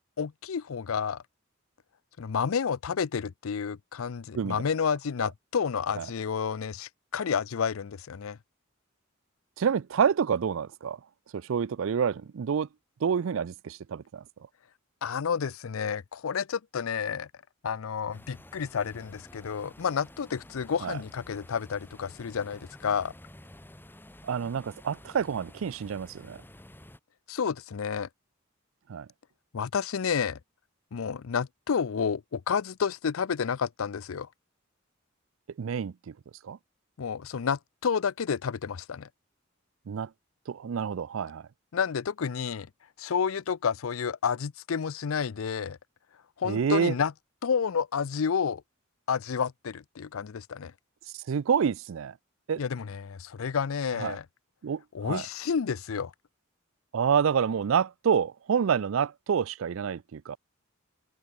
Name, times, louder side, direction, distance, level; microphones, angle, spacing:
voice 1, 0.2-1.2 2.2-8.4 15.0-17.3 17.6-23.1 27.3-28.1 29.5-30.4 30.9-34.3 37.0-39.1 41.7-42.7 43.0-45.8 46.4-47.1 47.4-48.6 49.1-50.7 52.6-54.2 54.9-56.1, left 6 dB, 85° left, 0.5 m, -30 dB
voice 2, 9.6-11.0 11.3-12.7 13.0-14.2 20.8-21.0 24.2-26.4 28.9-29.1 35.6-36.1 36.4-36.6 39.9-40.1 40.5-41.5 46.4-46.9 51.1-52.1 52.5-52.6 54.0-54.2 54.6-55.2 56.9-60.4, right 7 dB, 70° right, 0.4 m, -28 dB
sound 1, 18.1-27.0, left 1 dB, 10° left, 1.7 m, -51 dB
head